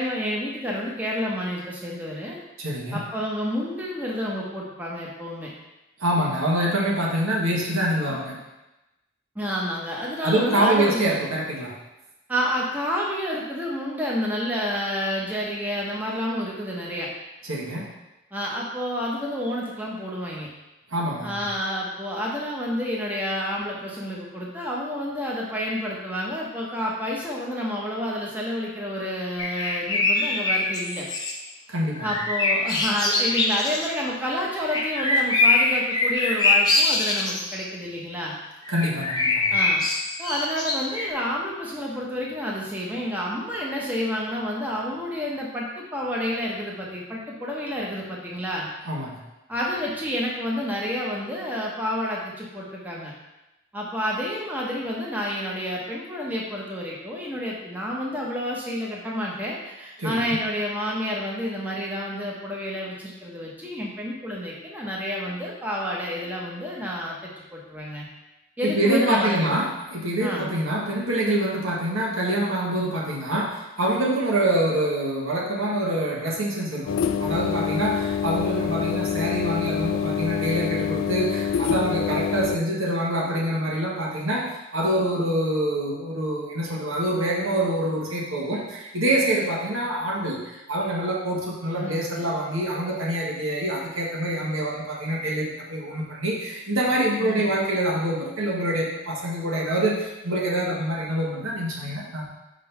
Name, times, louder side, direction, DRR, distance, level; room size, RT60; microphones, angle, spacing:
voice 1, 0.0-2.4 2.9-5.5 8.0-8.2 9.3-11.2 12.3-17.1 18.3-20.5 21.2-31.1 32.0-38.4 39.5-39.9 40.2-48.7 49.5-53.1 53.7-68.0 68.6-69.5 70.2-70.5 91.7-92.0 97.2-97.6, equal, 10° right, -4 dB, 0.9 m, -29 dB
voice 2, 2.6-3.0 6.0-8.4 10.2-11.7 17.4-17.8 20.9-21.4 31.7-32.1 38.7-39.5 48.8-49.1 60.0-60.2 68.6-69.6 69.9-84.4 84.7-102.3, right 1 dB, 85° right, -3 dB, 1.4 m, -25 dB
sound 1, 29.4-31.3 32.0-33.9 34.7-37.6 38.6-41.1, left 2 dB, 20° left, 0.7 m, -23 dB
Fluorescent lamp with broken ignitor, 76.9-82.6, left 7 dB, 75° left, 0.3 m, -26 dB
5.2 x 3.8 x 5.7 m, 0.99 s
head